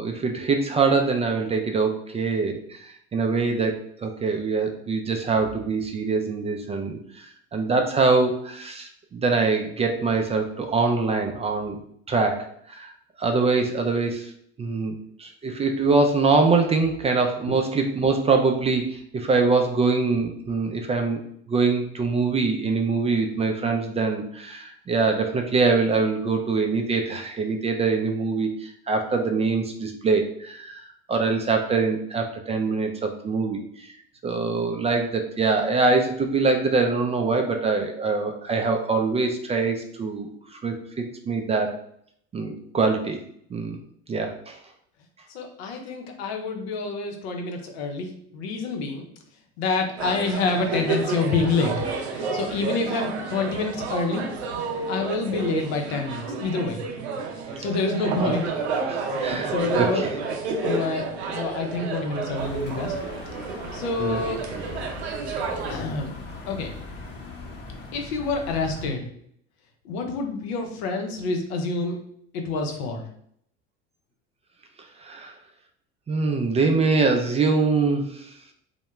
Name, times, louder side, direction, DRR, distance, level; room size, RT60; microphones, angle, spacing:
voice 1, 0.0-11.8 12.1-12.9 13.2-14.3 14.6-21.2 21.5-33.9 34.2-41.8 42.3-43.2 43.5-43.8 44.1-44.6 58.2-58.3 58.9-60.1 64.0-64.2 75.0-75.3 76.1-78.3, right 4 dB, 20° right, 4 dB, 0.3 m, -24 dB
voice 2, 45.3-49.1 49.6-51.8 52.1-54.3 54.9-56.8 57.6-58.4 59.1-60.1 60.6-61.1 61.3-62.9 63.4-64.4 65.7-66.1 66.5-66.7 67.9-69.1 69.8-72.0 72.3-73.1, left 3 dB, 75° left, 3 dB, 0.6 m, -27 dB
sound 1, 50.0-65.7, right 4 dB, 85° right, 0.5 m, -30 dB
sound 2, 62.3-68.9, left 3 dB, 35° left, 0.8 m, -39 dB
2.2 x 2.1 x 2.9 m, 0.67 s
hypercardioid pair, 75°, 32 cm